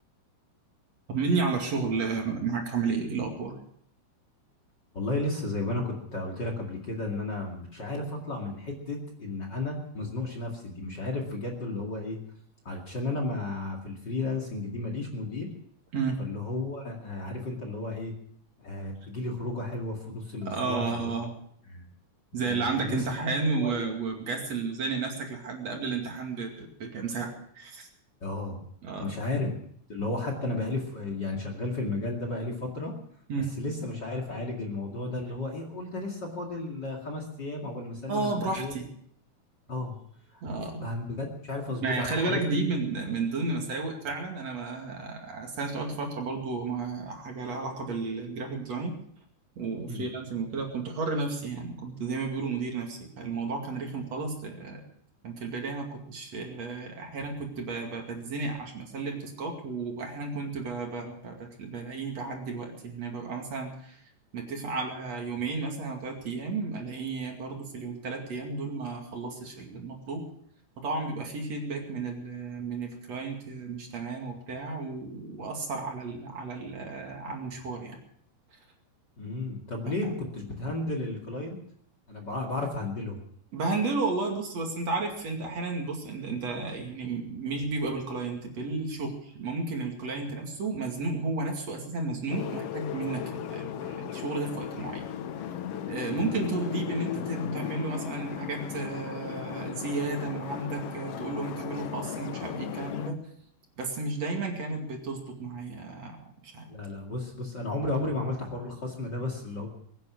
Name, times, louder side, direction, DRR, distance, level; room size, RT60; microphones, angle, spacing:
voice 1, 1.1-3.5 15.9-16.2 20.4-21.3 22.3-27.9 28.8-29.1 33.3-33.5 38.1-38.9 40.4-40.8 41.8-48.9 49.6-54.8 55.2-64.0 64.3-70.2 70.8-78.0 83.5-95.0 95.9-103.2 103.8-106.2 106.4-106.7, right 3 dB, 55° right, 2 dB, 3.4 m, -32 dB
voice 2, 4.9-12.2 12.6-15.5 16.2-18.1 18.6-21.2 21.7-21.9 22.5-23.0 23.6-23.9 28.2-28.7 29.0-29.5 29.9-32.9 33.6-38.7 39.7-40.0 40.3-40.4 40.8-42.4 49.9-50.0 79.2-81.6 82.1-83.2 96.1-96.2 106.7-109.7, left 2 dB, 35° left, 2 dB, 2.6 m, -33 dB
sound 1, 92.3-103.1, left 9 dB, 65° left, 1.6 m, -36 dB
22.5 x 9.6 x 6.2 m, 0.66 s
omnidirectional pair, 3.7 m